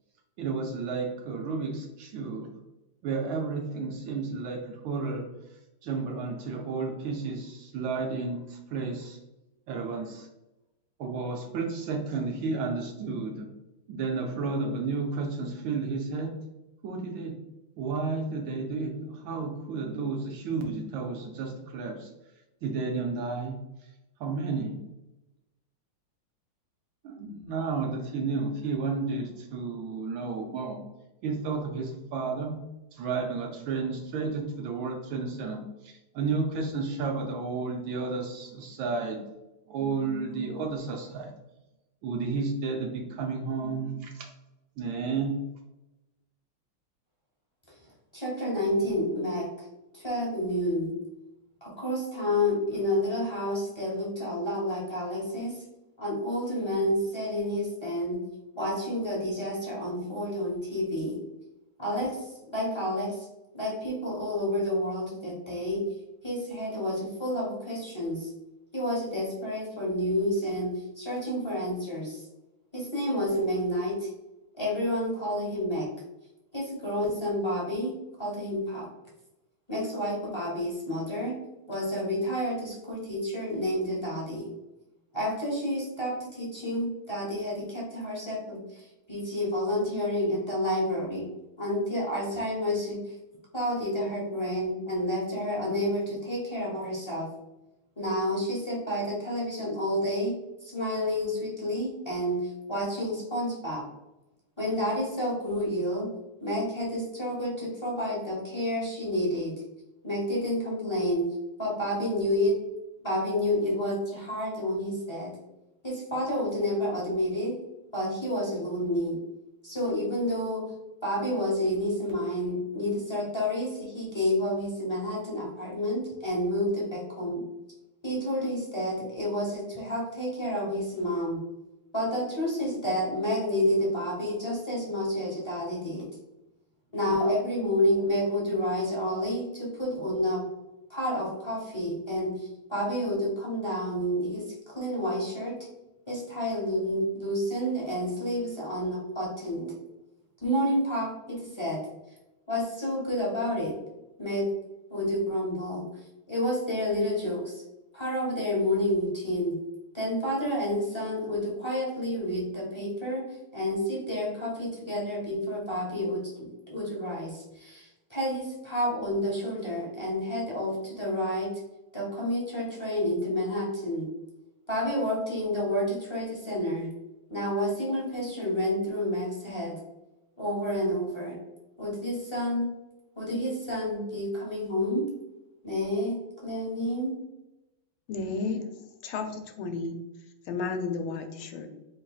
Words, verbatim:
It was like a Rubik's Cube, where everything seems like a total jumble until all the pieces slide into place at once. For a split second he understood. Then a flood of new questions filled his head. Who did it? Why did they do it? How could those huge towers just collapse? Did anyone die? How many? Now that he knew, he wanted to know more. He thought of his father driving a train straight to the World Trade Center. A new question shoved all the others aside. All the others aside. Would his dad be coming home? 네. Chapter nineteen, Mac, twelve noon. Across town, in a little house that looked a lot like Alex's, an old man sat in his den, watching the disaster unfold on T V. Alex, like Alex, like people all over the world that day, his head was full of questions. He was desperate for news and searching for answers. His name was McKnight. Everyone called him Mac. His grown son Bobby called him Pop. Mac's wife Bobby's mother was a retired school teacher named Dottie. After she stopped teaching, Dottie had kept herself busy volunteering at the library until Alzheimer's clouded her brain and left her unable to take care of herself. Now she sat by the television all day, smiling sweetly and watching SpongeBob. When Dottie so grew ill, Mac had struggled to provide the care she needed. Mac didn't complain, but Bobby knew it. Bobby knew it was hard on his dad. His father would never admit it, but he was lonely. So even though Bobby was in his mind mid-thirties, he gave up his Manhattan apartment and moved back home. He told his dad it was to help take care of his mom. But the truth is that Mac needed Bobby just as much as Dottie did. Now every morning, Mac would rise early to put on a pot of coffee, and Bobby would come down in his clean white shirt, his tie loosened and sleeves unbuttoned. "Good morning, Pop," it said. "What's so good about it?" Mac would grumble. It was their little jokes, part of their morning routine. Then father and son would quietly read the paper and sip their coffee together before Bobby would, would rise, pat his Pop on the shoulder, and head off to the ride the commuter train into Manhattan. Bobby worked in the World Trade Center. Now a single question ran through Mac's head over and over. Would his son, would his son be coming home? 네, 클레어님. 네. Chapter twenty, The Man in the White Shirt.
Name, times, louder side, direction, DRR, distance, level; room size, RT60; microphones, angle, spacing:
voice 1, 0.4-2.5 3.0-5.3 5.8-9.2 9.7-10.3 11.0-13.5 13.9-16.3 16.8-17.4 17.8-22.1 22.6-23.6 23.8-23.9 24.2-24.7 27.0-30.8 31.2-32.6 32.9-39.2 39.7-41.3 42.0-44.3 44.8-45.3, right 4 dB, 70° right, 2 dB, 1.3 m, -32 dB
voice 2, 48.1-49.5 49.9-50.9 51.6-55.6 56.0-58.2 58.5-61.2 61.8-62.2 62.5-63.3 63.5-65.8 66.2-68.3 68.7-72.2 72.7-74.1 74.6-75.9 76.5-77.9 78.2-78.9 79.7-81.3 81.7-84.5 85.1-91.3 91.6-93.0 93.5-97.3 98.0-100.3 100.7-102.4 102.7-103.8 104.6-106.1 106.4-109.5 110.0-111.3 111.6-112.6 113.0-115.3 115.8-117.5 117.9-119.2 119.6-120.6 121.0-127.4 128.0-131.4 131.9-136.1 136.9-140.4 140.9-144.4 144.7-145.6 146.1-149.7 150.4-151.8 152.5-153.7 154.2-154.5 154.9-155.9 156.3-157.5 157.9-159.6 159.9-163.3 163.5-171.5 171.9-174.1 174.7-176.9 177.3-179.8 180.4-181.4 181.8-182.7 183.2-185.1 185.6-187.2, left 1 dB, 30° left, -5 dB, 0.5 m, -29 dB
voice 3, 188.1-188.6 189.0-190.0 190.5-191.7, left 4 dB, 80° left, 6 dB, 1.4 m, -32 dB
4.5 x 3.9 x 2.3 m, 0.96 s
omnidirectional pair, 2.4 m